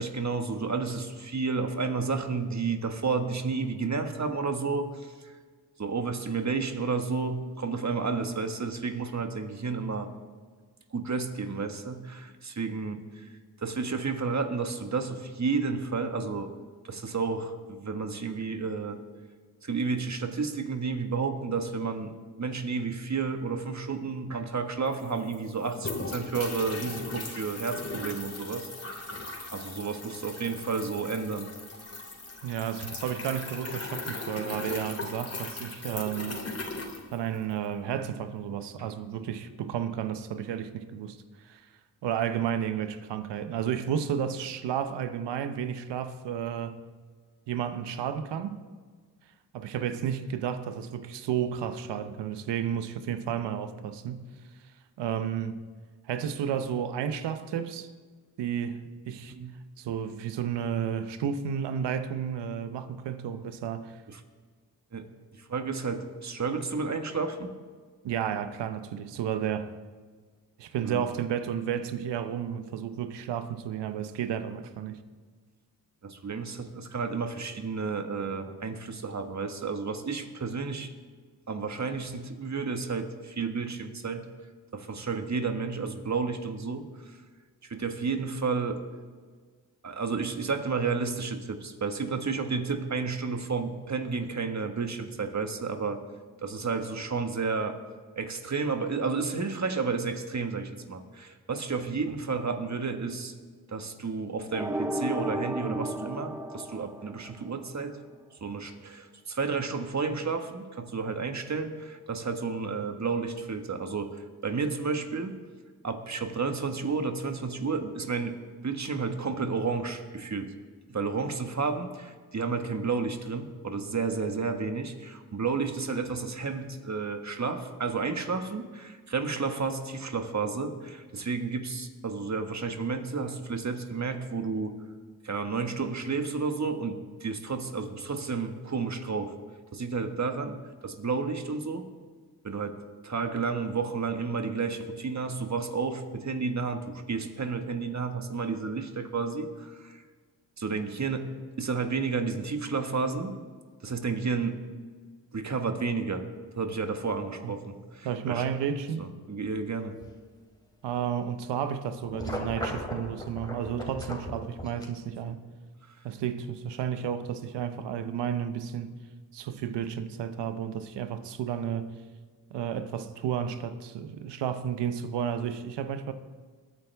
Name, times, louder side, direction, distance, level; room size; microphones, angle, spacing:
voice 1, 0.0-5.4 5.8-10.1 10.9-13.3 13.6-16.5 16.8-19.0 19.6-28.7 29.5-31.5 59.3-59.5 64.1-64.2 64.9-65.1 65.3-67.5 70.8-71.0 74.0-74.1 76.0-80.9 81.5-84.3 84.7-87.2 87.6-88.8 89.8-96.0 96.4-97.8 98.1-103.3 103.7-108.0 108.4-115.3 115.8-120.5 120.9-134.7 135.2-139.3 139.7-141.9 142.4-150.0 150.6-153.4 153.8-154.6 155.3-156.2 156.6-158.4 159.0-160.0 165.9-166.0, right 4 dB, 40° right, 1.6 m, -31 dB
sound 1, 24.9-37.7, left 2 dB, 35° left, 3.2 m, -38 dB
voice 2, 32.4-36.4 37.1-41.2 41.4-41.6 42.0-46.8 47.5-48.6 49.5-54.3 55.0-55.6 56.1-57.9 58.4-59.3 59.8-64.0 68.0-69.7 70.6-75.0 157.4-157.5 158.0-159.0 160.8-165.4 166.0-169.0 169.3-171.9 172.5-176.1, right 8 dB, 85° right, 0.9 m, -32 dB
sound 2, 104.5-107.5, right 1 dB, 5° right, 0.7 m, -33 dB
sound 3, 162.0-164.8, equal, 10° left, 3.2 m, -36 dB
21.5 x 9.2 x 3.5 m
supercardioid pair, 50°, 41 cm